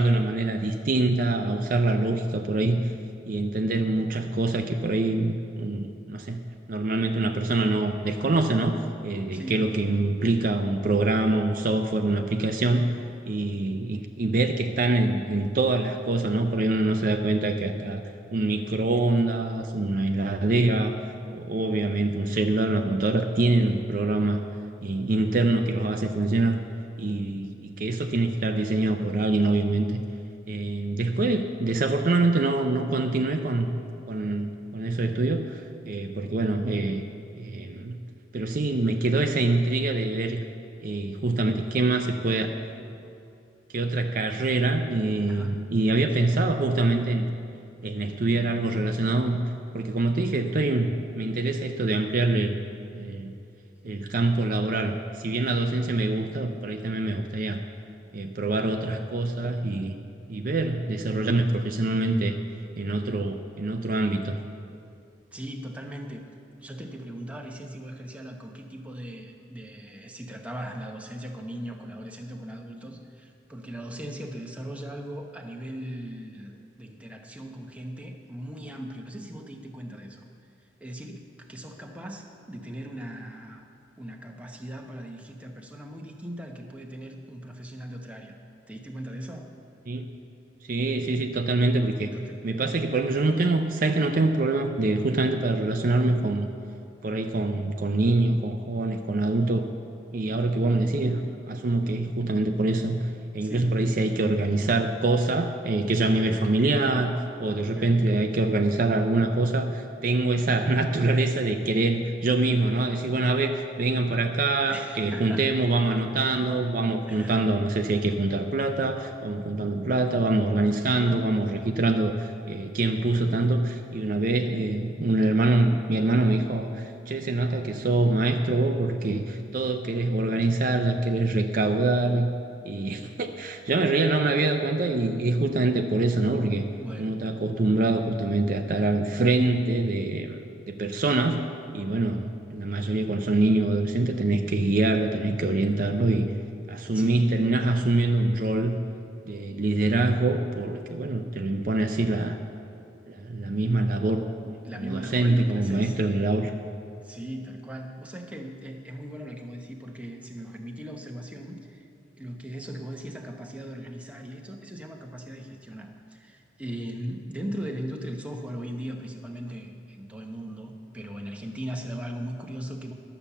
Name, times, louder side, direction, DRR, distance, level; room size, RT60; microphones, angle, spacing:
voice 1, 0.0-2.9 3.3-12.9 13.3-18.0 18.3-21.0 21.3-24.4 24.8-26.6 27.0-30.0 30.5-33.7 34.1-37.0 37.4-38.0 38.3-40.4 40.8-42.5 43.7-47.3 47.8-49.4 49.7-52.6 52.9-53.3 53.8-57.6 58.1-60.0 60.3-62.4 62.8-64.4 89.9-90.1 90.7-92.1 92.4-96.5 97.0-99.7 100.1-103.0 103.3-132.3 132.6-136.6 137.0-140.4 140.7-141.4 141.7-146.3 146.7-148.8 149.3-152.4 153.1-156.5, right 2 dB, 50° right, 5 dB, 0.5 m, -25 dB
voice 2, 9.3-9.8 45.3-45.6 46.2-46.4 65.3-66.3 66.6-80.2 80.8-83.7 84.0-88.4 88.7-89.5 92.1-92.5 103.4-104.0 107.7-108.0 114.7-115.4 117.1-117.4 134.0-134.3 136.8-137.2 146.8-147.4 154.6-156.2 157.0-161.8 162.2-172.9, equal, 5° right, 2 dB, 0.8 m, -38 dB
11.5 x 6.9 x 7.1 m, 2.6 s
head